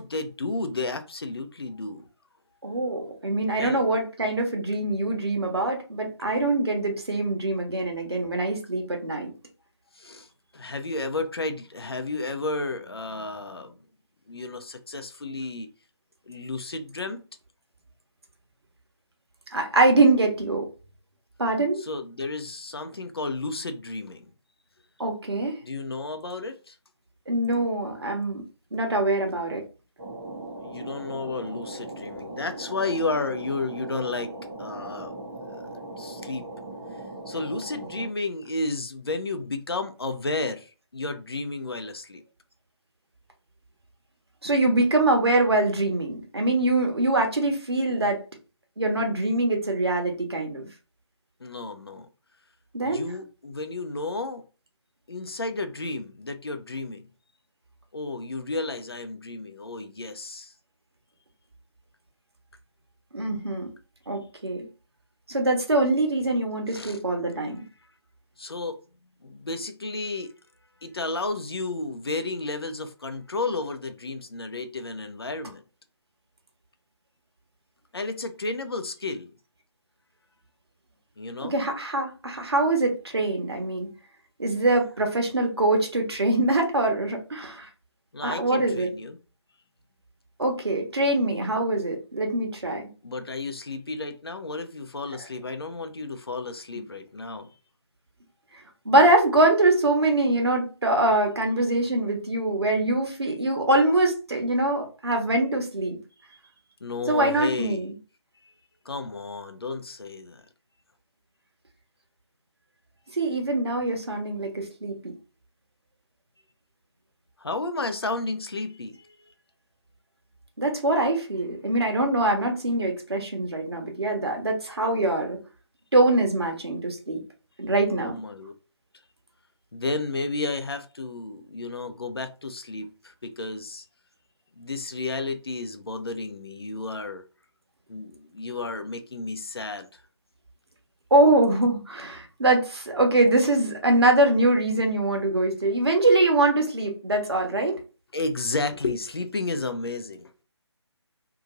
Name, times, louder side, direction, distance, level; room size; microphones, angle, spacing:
voice 1, 0.0-2.0 3.6-3.8 9.9-10.3 10.5-13.8 14.3-15.7 16.3-17.2 21.8-24.3 25.6-26.8 30.6-34.3 34.6-35.2 35.5-36.4 37.3-42.2 51.4-52.1 52.8-54.4 55.1-57.1 57.9-60.5 66.7-67.0 68.4-68.8 69.2-70.3 70.8-75.6 77.9-79.3 81.2-81.5 88.1-89.2 93.0-97.5 106.8-107.9 108.4-108.5 108.8-110.4 117.4-119.2 128.0-128.5 129.7-133.8 134.6-137.2 137.9-139.9 148.1-150.3, left 3 dB, 55° left, 0.6 m, -32 dB
voice 2, 2.6-9.3 19.5-20.7 21.4-21.8 25.0-25.6 27.3-28.4 28.7-29.6 44.4-48.2 48.8-50.7 52.7-53.0 63.1-63.7 64.1-64.7 65.3-67.6 81.4-83.9 84.4-87.7 88.2-88.9 90.4-92.8 98.8-106.0 107.0-107.9 113.2-115.1 120.6-125.4 125.9-127.2 127.6-128.2 141.1-147.8, right 2 dB, 60° right, 1.2 m, -23 dB
sound 1, 30.0-38.1, right 2 dB, 15° right, 0.6 m, -39 dB
2.9 x 2.6 x 3.7 m
figure-of-eight pair, 150°, 15 cm